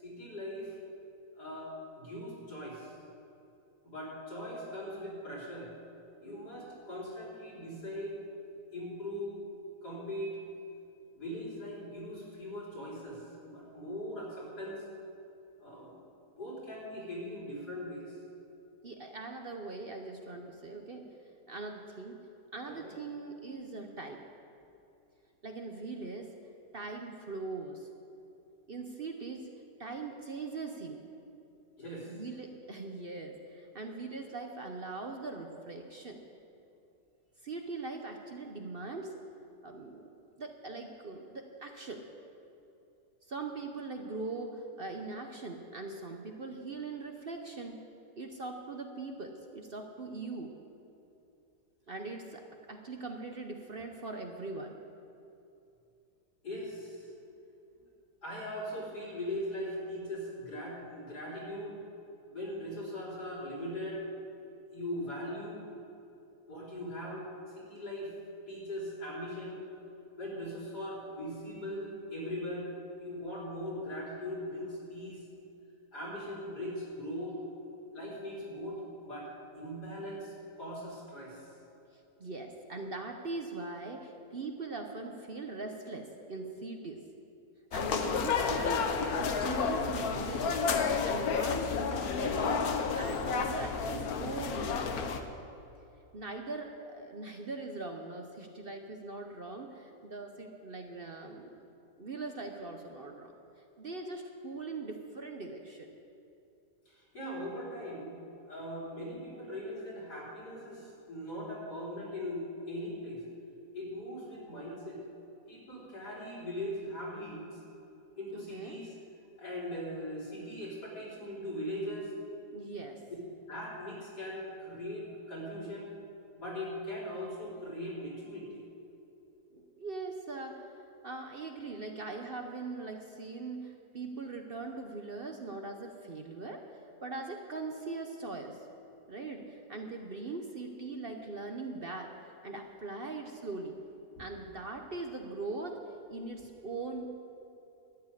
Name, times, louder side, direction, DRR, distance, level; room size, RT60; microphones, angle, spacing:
voice 1, 0.0-0.8 1.3-1.7 2.0-2.9 3.8-5.7 6.2-8.2 8.7-9.4 9.8-10.4 11.1-14.8 15.6-15.9 16.3-18.1 22.7-22.9 31.8-32.1 56.4-57.1 58.2-61.8 62.3-64.0 64.7-65.6 66.5-67.3 67.5-68.1 68.5-69.6 70.2-72.7 73.0-75.2 75.9-77.4 77.9-78.8 79.0-81.4 106.9-108.1 108.5-113.2 113.7-115.0 115.5-117.6 118.1-118.9 119.4-122.1 123.5-125.9 126.4-128.6, equal, 85° left, -4 dB, 4.5 m, -40 dB
voice 2, 18.8-21.1 21.5-22.2 22.5-24.2 25.4-26.3 26.7-27.9 28.7-29.5 29.8-31.0 32.1-36.2 37.4-39.1 39.6-40.1 40.4-42.0 43.3-47.8 48.2-50.5 51.9-54.8 82.2-87.0 87.7-88.9 89.2-90.6 91.0-94.9 96.1-101.5 102.0-103.3 103.8-105.9 118.3-118.9 122.5-123.0 129.5-130.7 131.0-136.6 137.0-138.6 139.1-142.1 142.4-143.7 144.2-145.8 146.1-147.1, right 3 dB, 45° right, 4 dB, 0.9 m, -41 dB
sound 1, 87.7-95.2, left 5 dB, 70° left, 1.4 m, -31 dB
12.5 x 7.3 x 9.7 m, 2.8 s
omnidirectional pair, 1.7 m